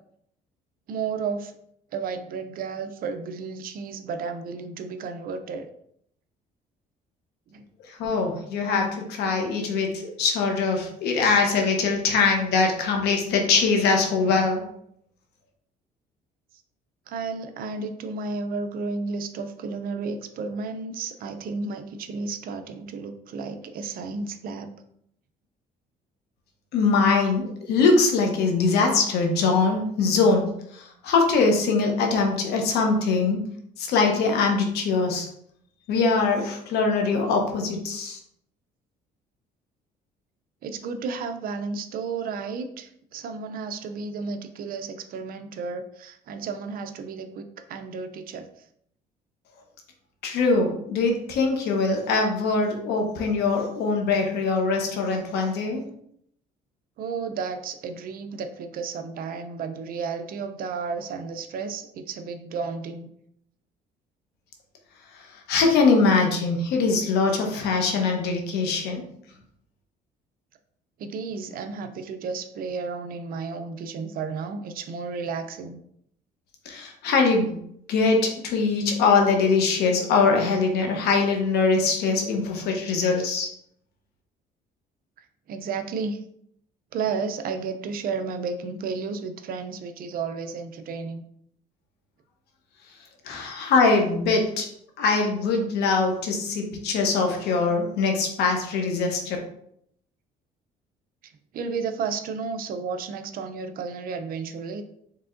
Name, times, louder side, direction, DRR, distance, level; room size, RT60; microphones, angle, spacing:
voice 1, 0.9-1.5 1.9-5.7 7.5-7.6 17.1-24.7 40.6-48.4 57.0-63.1 71.0-75.8 85.2-86.2 86.9-91.2 101.5-104.8, right 5 dB, 60° right, 7 dB, 0.5 m, -32 dB
voice 2, 7.9-14.6 26.7-30.5 30.7-33.4 33.8-35.3 35.9-38.2 50.2-55.8 65.5-69.0 76.6-77.6 77.9-83.5 93.2-94.6 95.0-99.4, left 4 dB, 80° left, 2 dB, 1.0 m, -22 dB
4.6 x 3.6 x 2.6 m, 0.71 s
cardioid pair, 110°, 17 cm